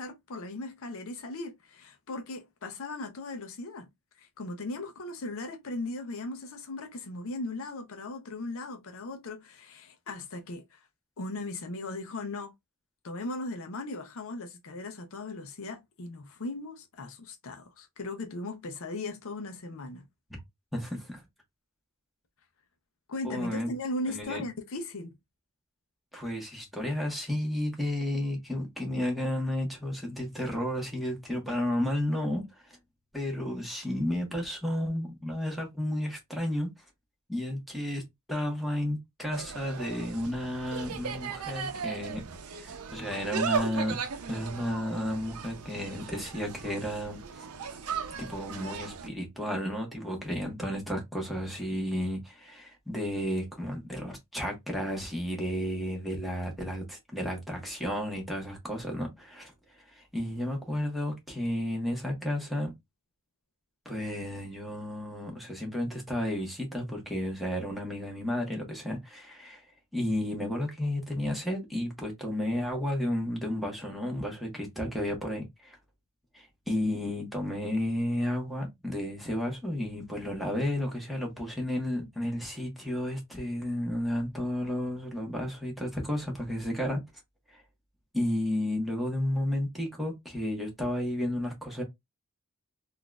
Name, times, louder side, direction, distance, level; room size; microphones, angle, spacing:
voice 1, 0.0-3.9 4.2-10.9 11.2-12.5 13.0-20.1 23.1-25.2, left 2 dB, 65° left, 0.6 m, -38 dB
voice 2, 20.7-21.2 23.2-23.7 24.1-24.4 26.1-32.8 33.1-36.7 37.3-38.0 38.3-42.2 42.5-44.0 44.3-47.5 48.2-59.5 59.9-62.7 63.8-69.6 69.9-75.8 76.3-87.0 87.5-87.6 88.1-91.8, left 1 dB, ahead, 1.2 m, -32 dB
Insect, 39.3-49.1, right 6 dB, 80° right, 0.6 m, -37 dB
3.9 x 2.5 x 2.3 m
head